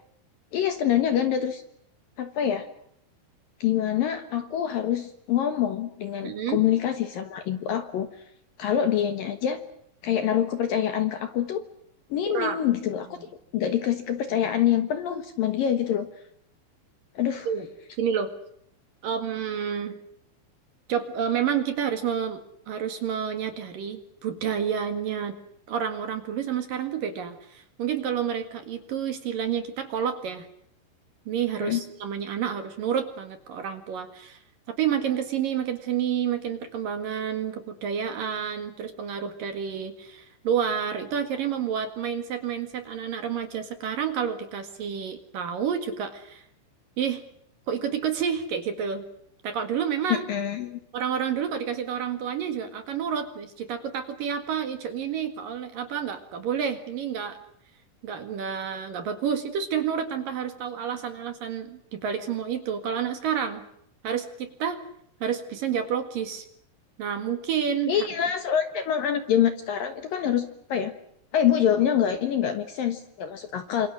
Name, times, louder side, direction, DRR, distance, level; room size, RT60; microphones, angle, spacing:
voice 1, 0.5-1.6 2.2-2.7 3.6-8.1 8.6-9.6 10.0-11.6 12.1-13.2 13.5-16.1 17.1-17.5 31.6-31.8 50.1-50.8 67.9-70.9 71.3-73.9, left 9 dB, 65° left, 8 dB, 2.5 m, -25 dB
voice 2, 6.2-6.6 12.3-12.6 17.5-17.7 18.0-18.3 19.0-20.0 20.9-22.4 22.7-25.3 25.7-30.5 31.3-34.4 34.7-46.5 47.0-47.2 47.7-49.0 49.4-50.3 50.9-57.4 58.0-63.6 64.0-64.9 65.2-66.4 67.0-68.1, right 8 dB, 55° right, 8 dB, 3.0 m, -29 dB
28.5 x 26.5 x 6.3 m, 0.73 s
omnidirectional pair, 5.4 m